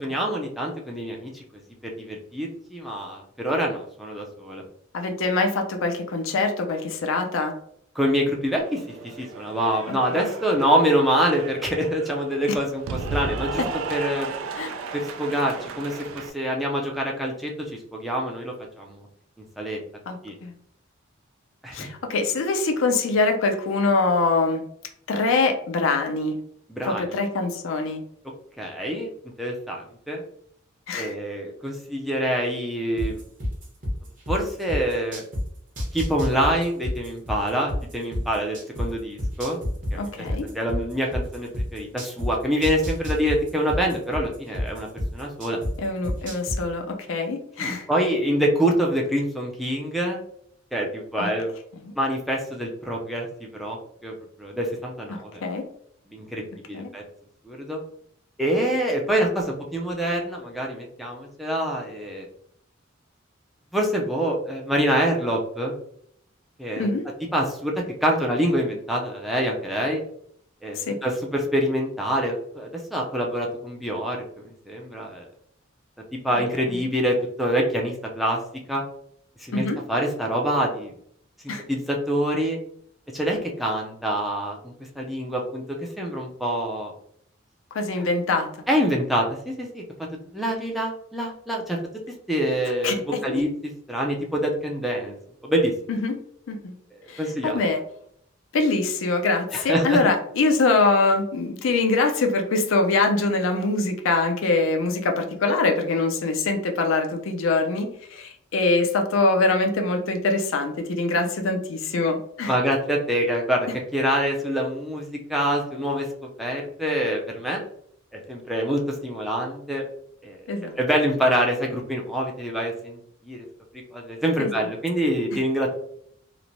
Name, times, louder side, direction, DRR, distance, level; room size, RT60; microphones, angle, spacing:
voice 1, 0.0-1.4 1.8-4.6 8.0-13.6 13.9-14.3 14.9-19.1 19.6-19.8 20.2-20.3 21.6-21.9 26.7-27.2 28.6-29.1 29.4-30.2 30.9-33.2 34.3-35.2 35.9-39.6 39.9-40.0 40.4-45.6 47.6-50.2 50.7-51.5 52.0-54.1 54.4-55.4 56.1-57.0 57.4-57.8 58.4-62.3 63.7-65.8 66.6-66.9 67.3-70.0 70.6-75.3 76.2-78.4 78.7-78.8 79.4-80.9 81.4-82.6 83.1-86.9 88.7-89.8 90.3-91.8 92.3-93.0 93.2-93.5 93.9-95.1 95.4-95.7 97.2-97.6 99.5-100.0 112.5-117.6 118.1-119.9 120.2-120.4 120.6-123.4 123.9-125.7, equal, ahead, -2 dB, 0.4 m, -26 dB
voice 2, 4.9-7.5 12.5-12.6 13.6-13.7 14.6-14.7 20.1-20.5 21.7-24.6 25.1-26.4 26.8-28.0 30.9-31.2 39.9-40.5 45.8-47.9 51.2-51.3 51.8-51.9 55.1-55.6 56.7-56.9 66.8-67.1 70.8-71.0 76.3-76.4 76.7-76.8 79.5-79.8 81.5-81.6 87.7-88.5 92.8-93.2 95.9-96.1 96.5-96.7 97.1-97.8 98.5-112.6 120.5-120.8 124.4-124.7 125.3-125.4, left 3 dB, 75° left, 5 dB, 0.4 m, -24 dB
Cheering / Applause, 8.6-16.3, right 4 dB, 85° right, 0.3 m, -35 dB
sound 1, 33.0-35.4 35.8-38.8 39.2-42.3 42.6-45.7 46.0-46.6, left 1 dB, 40° right, 0.9 m, -28 dB
3.0 x 2.1 x 2.5 m, 0.68 s
head